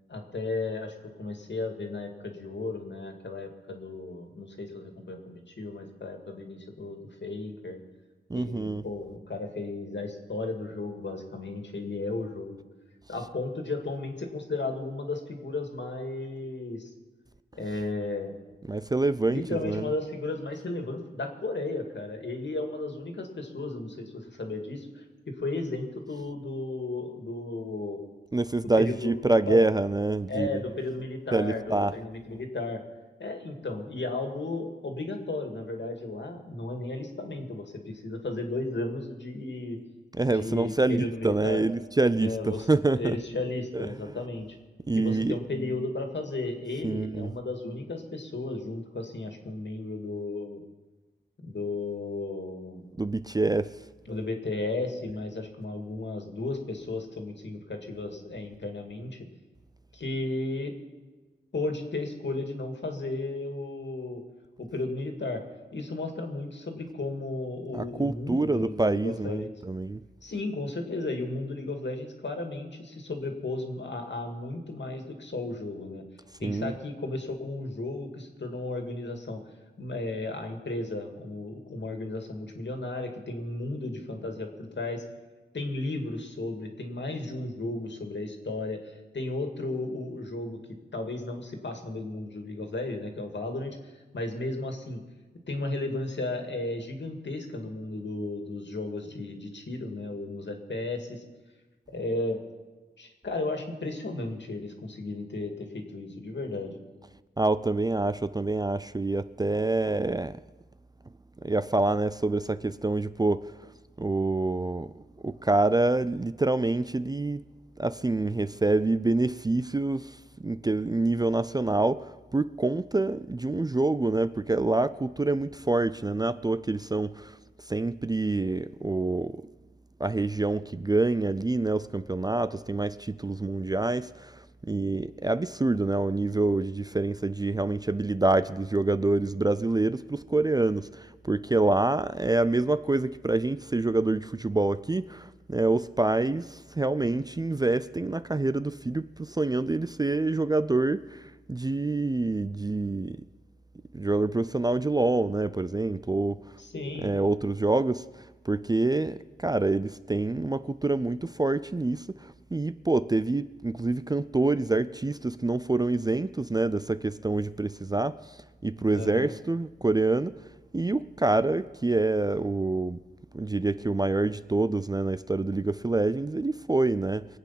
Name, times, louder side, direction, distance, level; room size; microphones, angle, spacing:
voice 1, 0.1-7.8 8.3-12.6 13.1-16.9 17.5-18.3 19.3-28.0 28.6-29.7 30.3-32.8 33.2-39.8 40.3-41.6 42.2-42.7 42.9-44.5 44.9-50.6 51.4-52.8 54.1-59.3 59.9-60.7 61.5-64.2 64.6-65.4 65.7-69.5 70.2-76.0 76.4-79.4 79.8-85.0 85.5-90.6 90.9-95.0 95.5-101.2 101.9-102.4 103.0-106.8 156.6-157.1 168.9-169.3, left 2 dB, 70° left, 2.2 m, -34 dB
voice 2, 8.3-8.8 18.7-19.9 28.3-30.5 31.3-31.9 40.2-43.2 43.7-43.9 44.9-45.4 46.8-47.3 53.0-53.7 67.7-70.0 76.4-76.7 107.4-110.4 111.4-113.7 114.0-117.4 117.8-127.4 127.6-129.4 130.0-153.2 153.9-156.5 157.0-170.3 170.7-173.0 173.3-177.3, right 2 dB, 20° right, 0.4 m, -26 dB
22.5 x 8.3 x 5.8 m
wide cardioid pair, 80°, 19 cm